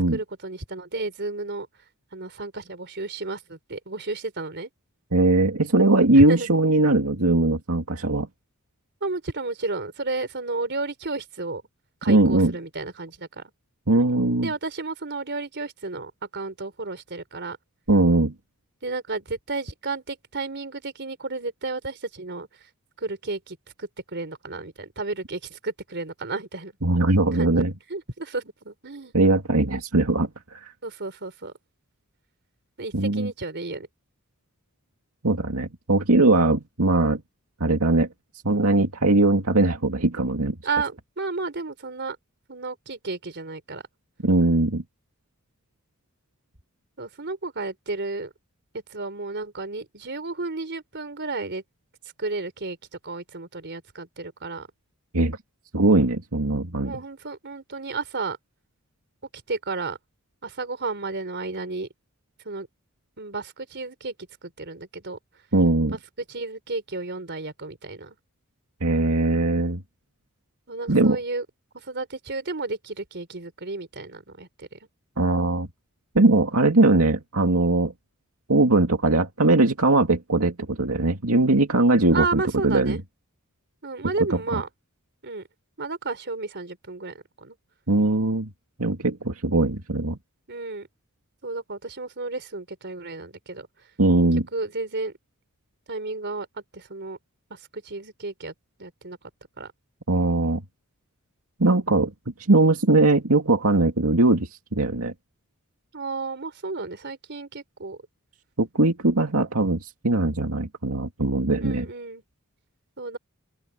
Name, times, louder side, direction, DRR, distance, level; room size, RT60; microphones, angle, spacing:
voice 1, 0.1-1.7 2.1-4.7 6.1-6.5 9.0-11.6 12.0-13.4 14.4-17.6 18.8-22.7 23.0-26.7 27.3-27.5 27.9-29.1 30.8-31.5 32.8-33.9 40.6-42.2 42.5-43.8 47.0-48.3 48.9-51.6 52.2-52.8 53.0-54.7 56.8-58.4 59.5-60.0 60.4-61.9 62.4-62.7 63.2-65.2 65.9-66.0 66.3-68.2 70.7-71.5 71.7-74.8 82.1-83.0 83.8-84.7 85.2-85.5 85.8-87.6 90.5-90.9 91.4-93.7 94.5-95.1 95.9-97.2 97.5-98.5 98.8-99.2 99.6-99.7 105.9-108.0 111.6-112.2 113.0-113.2, right 3 dB, 55° right, 3.9 m, -32 dB
voice 2, 5.1-8.3 12.1-12.5 13.9-14.5 17.9-18.3 26.8-27.7 29.1-30.7 32.9-33.3 35.2-37.2 37.6-38.1 38.4-40.6 44.2-44.8 55.1-55.4 55.7-57.0 65.5-66.0 68.8-69.8 70.9-71.2 75.2-75.7 76.1-77.9 78.5-83.0 84.3-84.6 87.9-88.5 88.8-90.2 94.0-94.4 100.1-100.6 101.6-102.1 102.5-105.1 108.6-111.9, right 2 dB, 80° right, 2.4 m, -20 dB
open air
head